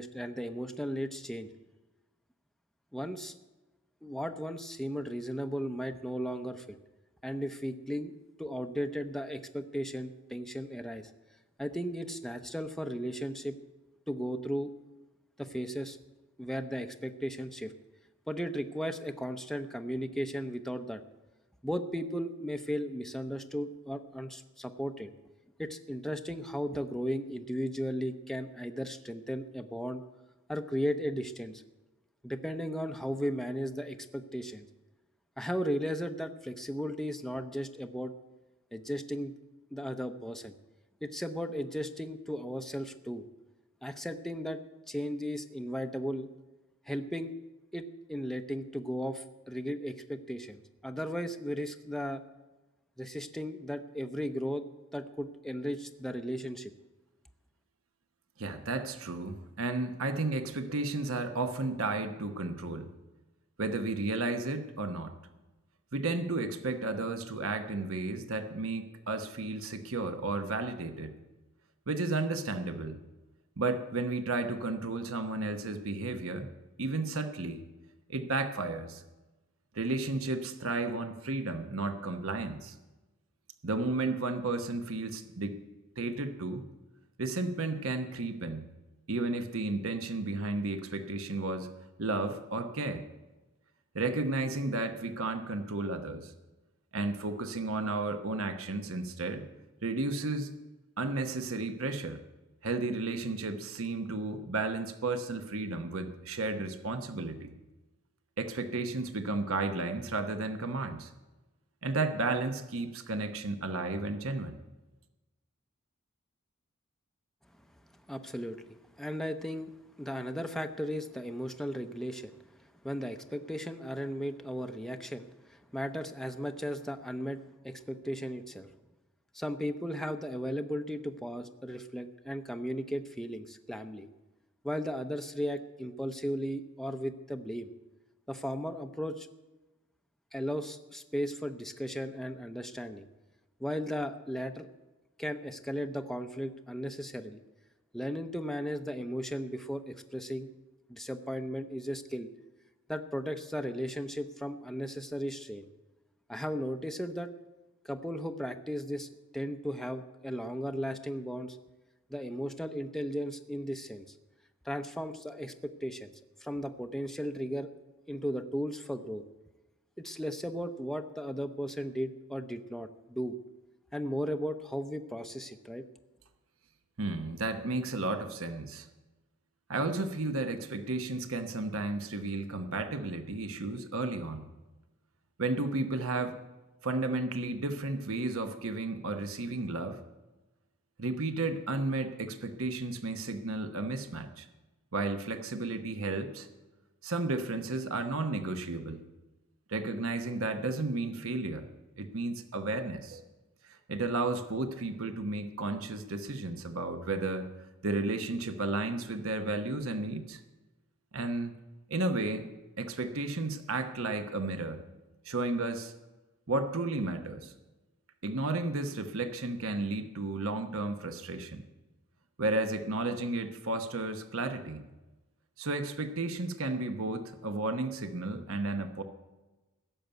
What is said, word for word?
and the emotional needs change. Once what once seemed reasonable might no longer fit, and if we cling to outdated the expectation, tension arise. I think it's natural for relationship to go through the phases where the expectations shift, but it requires a constant communication. Without that, both people may feel misunderstood or unsupported. It's interesting how the growing individually can either strengthen a bond or create a distance, depending on how we manage the expectations. I have realized that flexibility is not just about adjusting the other person, it's about adjusting to ourselves too. Accepting that change is inevitable, helping it in letting to go of rigid expectations. Otherwise, we risk the resisting that every growth that could enrich the relationship. Yeah, that's true. And I think expectations are often tied to control, whether we realize it or not. We tend to expect others to act in ways that make us feel secure or validated, which is understandable. But when we try to control someone else's behavior, even subtly, it backfires. Relationships thrive on freedom, not compliance. The moment one person feels dictated to, resentment can creep in, even if the intention behind the expectation was love or care. Recognizing that we can't control others and focusing on our own actions instead reduces unnecessary pressure. Healthy relationships seem to balance personal freedom with shared responsibility. Expectations become guidelines rather than commands, and that balance keeps connection alive and genuine. Absolutely. And I think the another factor is the emotional regulation. When the expectation aren't met, our reaction matters as much as the unmet expectation itself. Some people have the availability to pause, reflect, and communicate feelings calmly, while the others react impulsively or with the blame. The former approach allows space for discussion and understanding, while the latter can escalate the conflict unnecessarily. Learning to manage the emotion before expressing disappointment is a skill that protects the relationship from unnecessary strain. I have noticed that couples who practice this tend to have a longer lasting bonds. The emotional intelligence in this sense transforms the expectations from the potential trigger into the tools for growth. It's less about what the other person did or did not do and more about how we process it, right? Hmm, that makes a lot of sense. I also feel that expectations can sometimes reveal compatibility issues early on. When two people have fundamentally different ways of giving or receiving love, repeated unmet expectations may signal a mismatch. While flexibility helps, some differences are non negotiable. Recognizing that doesn't mean failure, it means awareness. It allows both people to make conscious decisions about whether the relationship aligns with their values and needs. And in a way, expectations act like a mirror, showing us what truly matters. Ignoring this reflection can lead to long term frustration, whereas acknowledging it fosters clarity. So, expectations can be both a warning signal and an apology.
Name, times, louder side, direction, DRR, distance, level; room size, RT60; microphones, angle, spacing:
voice 1, 0.0-1.5 2.9-3.3 4.0-6.8 7.2-11.1 11.6-13.6 14.1-14.7 15.4-16.0 16.4-17.7 18.3-21.0 21.6-25.1 25.6-30.0 30.5-31.6 32.2-34.7 35.4-38.1 38.7-39.3 39.7-40.5 41.0-43.3 43.8-44.6 44.9-46.3 46.9-47.3 47.7-52.2 53.0-54.7 54.9-56.7 118.1-119.7 120.0-122.3 122.8-128.7 129.3-134.1 134.6-137.7 138.3-139.3 140.3-143.0 143.6-144.7 145.2-147.4 147.9-150.5 150.9-152.3 152.9-155.7 156.3-157.3 157.8-159.1 159.3-161.6 162.1-164.0 164.6-166.1 166.4-167.7 168.1-169.2 170.0-173.4 173.9-175.8, equal, ahead, 6 dB, 0.6 m, -36 dB
voice 2, 58.4-62.9 63.6-65.1 65.9-71.1 71.9-73.0 73.6-76.5 76.8-77.6 78.1-79.0 79.7-82.8 83.6-85.6 86.0-86.6 87.2-88.7 89.1-91.7 92.0-93.0 93.9-96.3 96.9-99.5 99.8-100.5 101.0-102.2 102.6-107.5 108.4-111.1 111.8-114.6 177.0-178.9 179.7-184.5 185.4-186.4 186.8-190.0 191.0-194.5 194.9-196.5 197.0-199.0 199.7-201.7 202.0-203.2 203.7-207.5 207.8-210.4 211.1-211.5 211.9-212.5 212.8-214.8 215.2-215.9 216.5-217.5 218.2-221.6 222.4-224.8 225.6-229.0, right 2 dB, 70° right, 8 dB, 1.0 m, -33 dB
16.0 x 7.0 x 9.2 m, 1.1 s
head